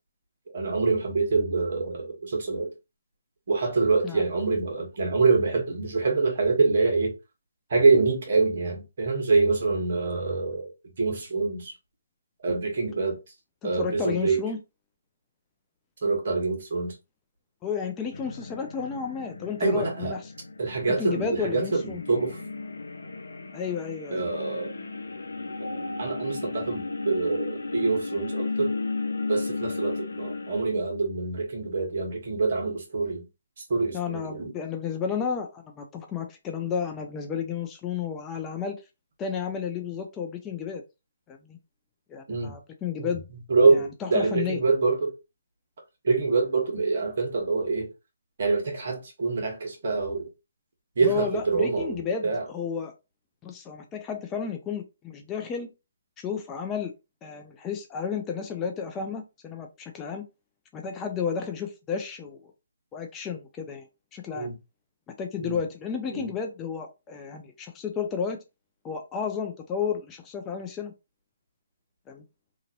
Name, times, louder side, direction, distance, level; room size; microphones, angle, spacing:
voice 1, 0.5-2.7 3.5-7.1 7.7-11.7 12.4-13.2 13.6-14.4 16.0-17.0 19.6-20.2 20.6-22.4 24.1-24.7 25.6-28.7 29.3-33.2 33.7-34.5 42.3-42.5 43.0-43.1 43.5-45.1 46.0-47.9 48.4-50.3 50.9-52.5 64.3-64.5 65.4-65.6 66.1-66.3, right 4 dB, 55° right, 1.3 m, -25 dB
voice 2, 13.6-14.6 17.6-20.2 20.9-22.0 23.5-24.2 33.9-38.8 39.2-40.8 41.3-41.6 42.1-43.2 43.7-44.6 51.0-52.9 53.4-55.7 56.2-56.9 57.2-60.2 60.7-62.4 62.9-63.9 64.1-64.5 65.2-68.4 68.8-70.9 72.1-72.2, left 6 dB, 15° left, 0.4 m, -32 dB
sound 1, 18.1-30.6, left 3 dB, 80° left, 0.5 m, -35 dB
2.8 x 2.5 x 2.8 m
hypercardioid pair, 150°, 0 cm